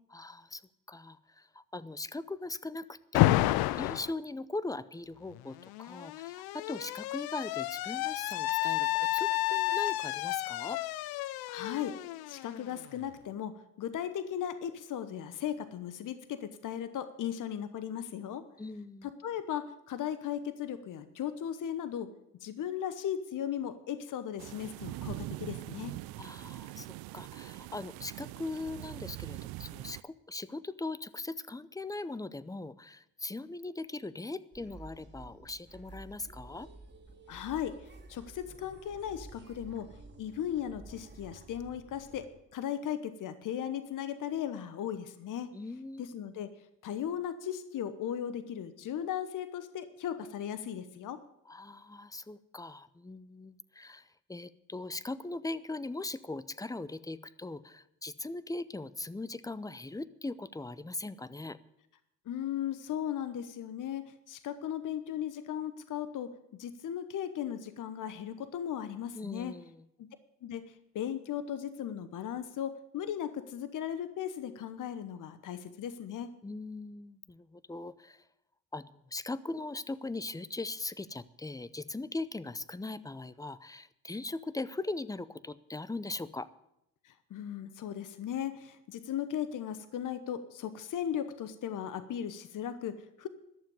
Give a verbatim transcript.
ああ、そっか。あの資格が少なくて、印象に残るアピール方法とか、あと資格以外で自分らしさを伝えるコツって何かありますか？はい。資格が少なくても、具体的なエピソードや成果と結びつけて伝えると印象に残りますよ。うん。例えば、課題解決力や協調性など、自分らしい強みもエピソードで示すと効果的ですね。ああ、そっか。あの資格なんですけれども、そのしこ仕事と直接関係ないものでも、強みにできる例っていうのがあれば教えてもらえますか？はい。直接関係ない資格でも、異分野の知識や視点を生かして課題解決や提案につなげた例は多いですね。うーですのん。で、多様な知識を応用できる柔軟性として評価されやすいですよ。ああ、そうか。うーん。えっと、資格の勉強にもしこう力を入れていくと、実務経験を積む時間が減るっていうことはありませんかね？うーん、そうなんですよね。資格の勉強に時間を使うと、実務経験の時間が減ることもありまうすね。ーん。で、で勉強と実務のバランスを無理なく続けられるペースで考えるのが大切ですね。うーん、なるほど。あの、資格の取得に集中しすぎちゃって、実務経験が少ない場合は、転職で不利になることってあるんでしょうか？うん、そうですね。実務経験が少ないと即戦力としてはアピールしづらく、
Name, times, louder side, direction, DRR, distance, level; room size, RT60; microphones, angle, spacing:
voice 1, 0.1-0.6 0.9-3.4 3.8-10.8 18.6-19.1 26.2-26.9 27.1-36.7 45.5-46.1 51.5-61.6 69.1-69.8 76.4-78.2 78.7-86.5, left 2 dB, 10° left, 17 dB, 0.6 m, -40 dB
Alarm, 3.1-4.1 5.3-13.0, left 17 dB, 80° left, 0.5 m, -31 dB
voice 2, 11.5-12.0 12.3-18.5 19.0-22.1 22.4-26.0 37.3-45.5 46.0-46.5 46.8-51.2 62.3-66.3 66.6-69.5 70.0-70.1 70.4-70.6 70.9-76.3 87.0-93.3, left 9 dB, 60° left, 11 dB, 1.0 m, -37 dB
sound 1, 24.4-30.0, right 17 dB, 80° right, 0.5 m, -42 dB
sound 2, 34.5-42.3, right 2 dB, 30° right, 2.2 m, -52 dB
12.0 x 7.0 x 9.2 m, 0.82 s
supercardioid pair, 75°, 36 cm